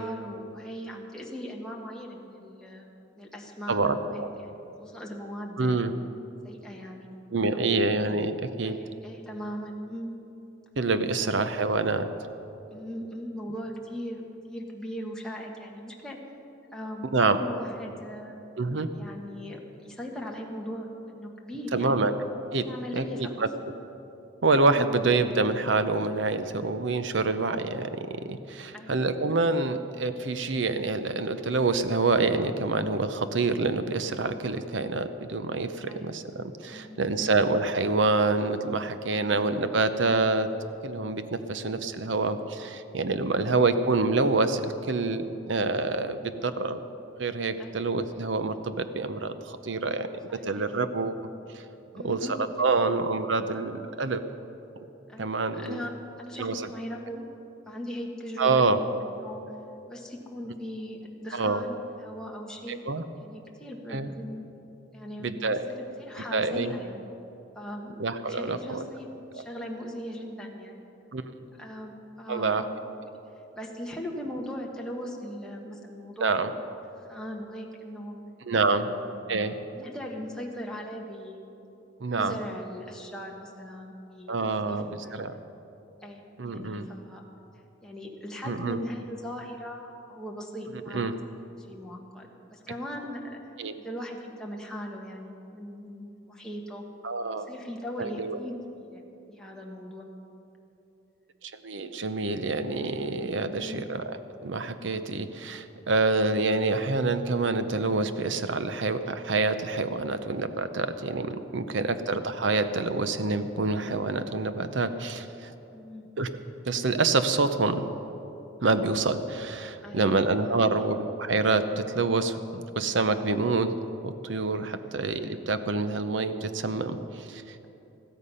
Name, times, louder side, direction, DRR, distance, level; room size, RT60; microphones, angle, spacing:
voice 1, 0.0-2.9 3.2-5.9 6.4-7.1 7.5-7.8 8.6-10.1 11.2-11.3 12.7-16.2 16.7-18.4 18.9-22.1 22.7-23.5 24.7-24.9 28.7-29.0 35.9-36.1 36.7-37.3 41.5-41.7 43.3-43.5 47.6-47.8 50.3-50.6 52.0-52.4 52.8-52.9 53.5-53.7 55.1-55.3 55.6-57.2 57.7-59.6 59.9-62.8 63.2-64.5 64.9-65.3 65.7-67.1 67.5-69.1 69.3-70.8 71.5-72.7 73.5-76.4 77.0-78.2 78.8-79.2 79.7-81.4 82.1-84.3 84.6-85.4 86.0-87.2 87.8-93.4 93.7-96.8 97.4-99.0 99.3-100.1 103.5-103.9 115.7-116.0 119.8-120.2 120.7-120.8 124.8-125.0, equal, 5° left, -1 dB, 1.2 m, -39 dB
voice 2, 3.7-4.3 5.6-5.9 7.3-8.8 10.8-12.1 17.1-17.4 18.6-18.9 21.7-22.1 22.5-22.7 22.9-23.5 24.4-40.5 40.8-46.8 47.2-50.1 50.4-51.3 51.5-51.6 52.0-52.2 52.6-54.2 54.8-54.9 55.2-55.8 56.4-56.6 58.4-58.8 61.3-61.6 62.7-63.0 63.9-64.1 65.2-65.7 66.3-66.7 68.0-68.8 71.1-71.2 72.3-72.6 76.2-76.5 78.5-78.9 79.3-79.6 82.0-82.4 84.3-84.8 85.1-85.4 86.4-86.9 88.4-88.8 90.9-91.1 93.6-93.7 97.0-97.5 98.0-98.4 101.4-115.5 116.2-116.3 116.7-117.9 118.6-123.7 124.0-127.7, right 3 dB, 70° right, 11 dB, 0.7 m, -27 dB
15.0 x 13.5 x 5.6 m, 2.9 s
head